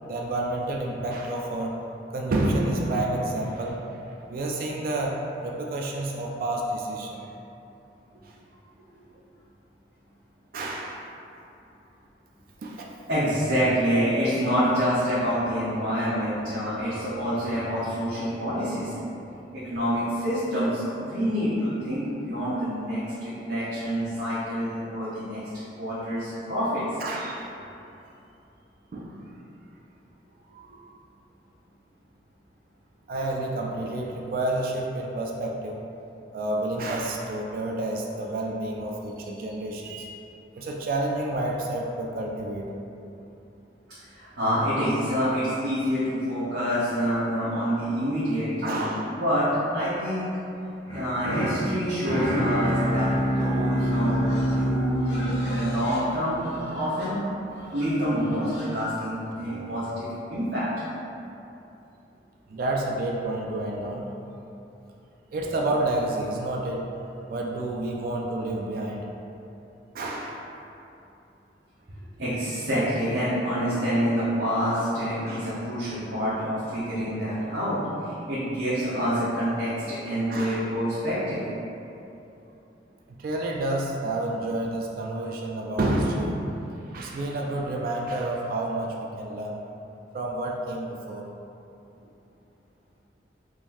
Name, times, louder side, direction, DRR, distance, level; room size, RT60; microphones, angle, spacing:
voice 1, 0.1-1.7 2.1-4.0 4.3-5.1 5.4-7.2 8.2-8.3 10.5-11.1 12.6-12.9 25.5-25.6 27.0-27.5 28.9-29.3 30.5-30.8 33.1-35.8 36.3-40.2 40.6-42.7 48.6-49.2 62.5-64.1 65.3-66.8 67.3-69.0 69.9-70.5 75.2-75.4 80.3-80.7 83.2-89.6 90.1-91.3, right 1 dB, 50° right, -1 dB, 0.3 m, -29 dB
voice 2, 13.1-19.0 19.5-26.8 44.1-50.3 50.9-56.4 56.7-57.2 57.7-60.7 72.2-77.8 78.0-81.4, equal, 75° right, -12 dB, 0.8 m, -27 dB
sound 1, 50.8-57.0, equal, 20° left, 1.4 m, -26 dB
Livestock farm animals working animals, 53.8-59.8, equal, 70° left, 0.6 m, -41 dB
3.7 x 3.0 x 2.5 m, 2.8 s
head